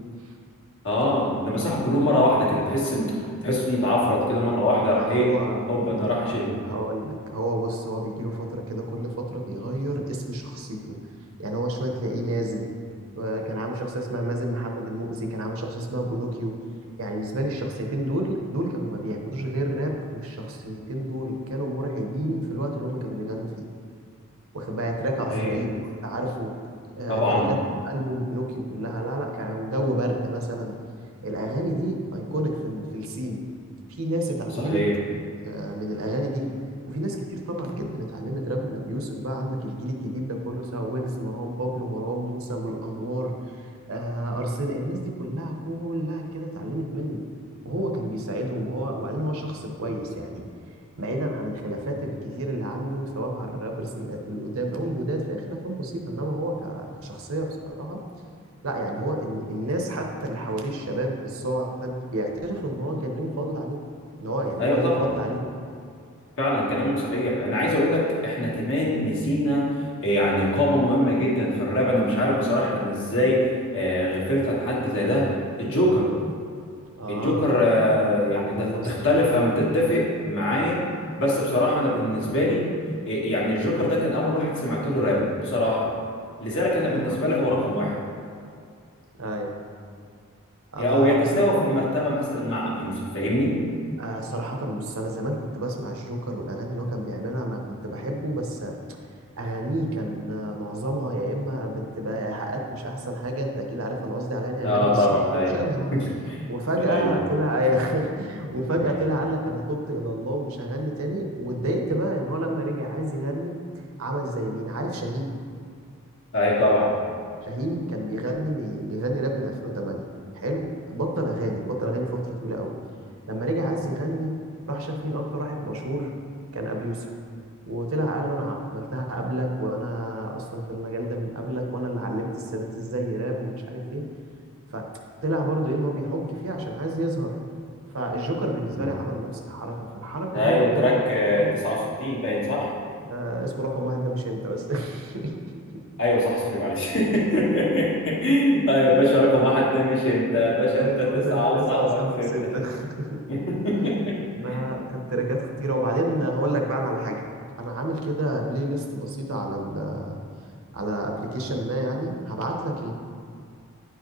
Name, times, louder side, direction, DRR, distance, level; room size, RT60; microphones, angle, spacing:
voice 1, 0.8-3.1 3.4-5.3 5.7-6.5 25.3-25.6 27.1-27.5 34.7-34.9 64.6-65.1 66.4-69.7 70.0-73.4 73.7-75.3 75.6-76.1 77.1-80.8 81.2-82.7 83.0-85.9 86.4-87.9 90.8-93.5 104.6-105.5 105.9-106.0 106.3-106.4 106.7-107.1 116.3-116.9 138.7-138.9 140.3-142.7 146.0-152.3 153.3-154.6, left 1 dB, 60° left, -4 dB, 1.6 m, -23 dB
voice 2, 5.0-5.9 6.2-6.4 6.6-11.0 11.4-12.7 13.1-16.6 17.0-23.6 24.5-26.5 26.9-30.8 31.2-33.4 33.9-34.9 35.4-36.5 36.9-43.3 43.9-47.2 47.6-50.4 51.0-58.0 58.6-63.8 64.2-65.4 77.0-77.4 78.4-78.9 86.8-87.2 89.2-89.5 90.7-91.3 91.5-91.9 94.0-98.7 99.3-105.1 105.5-106.0 106.5-113.5 114.0-115.3 117.4-120.1 120.3-122.7 123.3-124.4 124.7-126.1 126.5-127.1 127.7-134.0 134.7-134.9 135.2-137.3 137.9-140.9 141.4-141.5 143.1-145.4 150.7-153.2 153.7-153.8 154.4-157.2 157.6-160.2 160.7-162.9, right 1 dB, 70° right, 2 dB, 0.9 m, -29 dB
10.0 x 4.7 x 3.1 m, 2.2 s
head